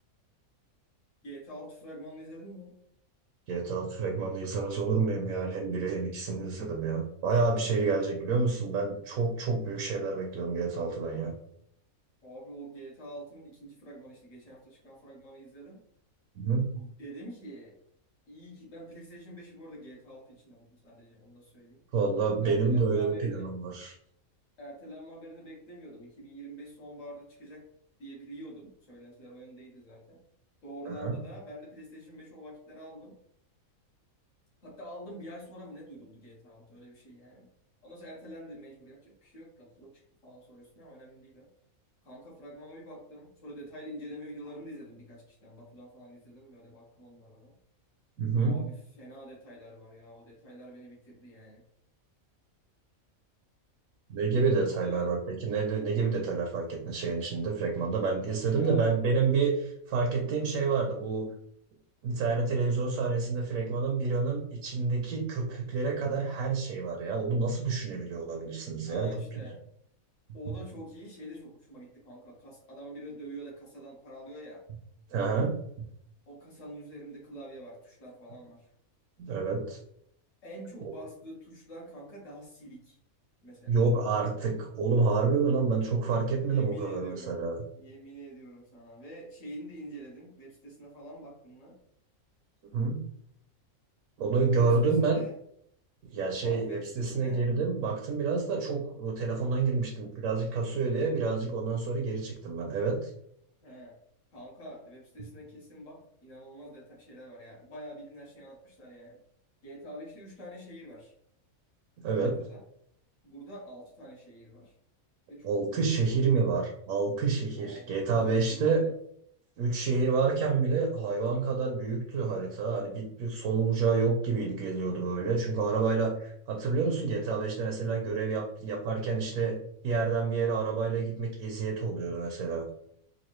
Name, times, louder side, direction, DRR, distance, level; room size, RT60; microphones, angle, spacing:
voice 1, 1.2-2.8 12.2-15.8 16.7-17.8 18.3-21.8 22.4-23.5 24.6-27.6 28.0-30.2 30.6-33.2 34.6-37.5 37.8-39.9 40.2-41.5 42.0-47.6 48.5-51.6 54.8-55.2 58.5-58.9 68.9-69.6 70.3-74.6 76.3-78.7 80.4-83.0 83.4-83.8 86.4-87.4 87.7-91.8 94.4-95.4 96.3-97.5 103.6-104.0 104.3-109.2 109.6-111.1 112.1-112.6 113.2-114.7 115.3-116.5 117.6-118.9, right 1 dB, 65° left, -4 dB, 1.7 m, -46 dB
voice 2, 3.5-11.3 16.4-16.7 21.9-23.9 30.9-31.2 48.2-48.6 54.1-61.3 62.0-69.1 75.1-75.6 79.2-79.8 83.7-87.6 92.7-93.0 94.2-95.2 96.1-103.1 112.0-112.3 115.4-118.8 119.6-129.6 129.8-132.6, right 4 dB, 70° right, 0 dB, 1.0 m, -28 dB
4.0 x 2.6 x 3.0 m, 0.71 s
omnidirectional pair, 1.5 m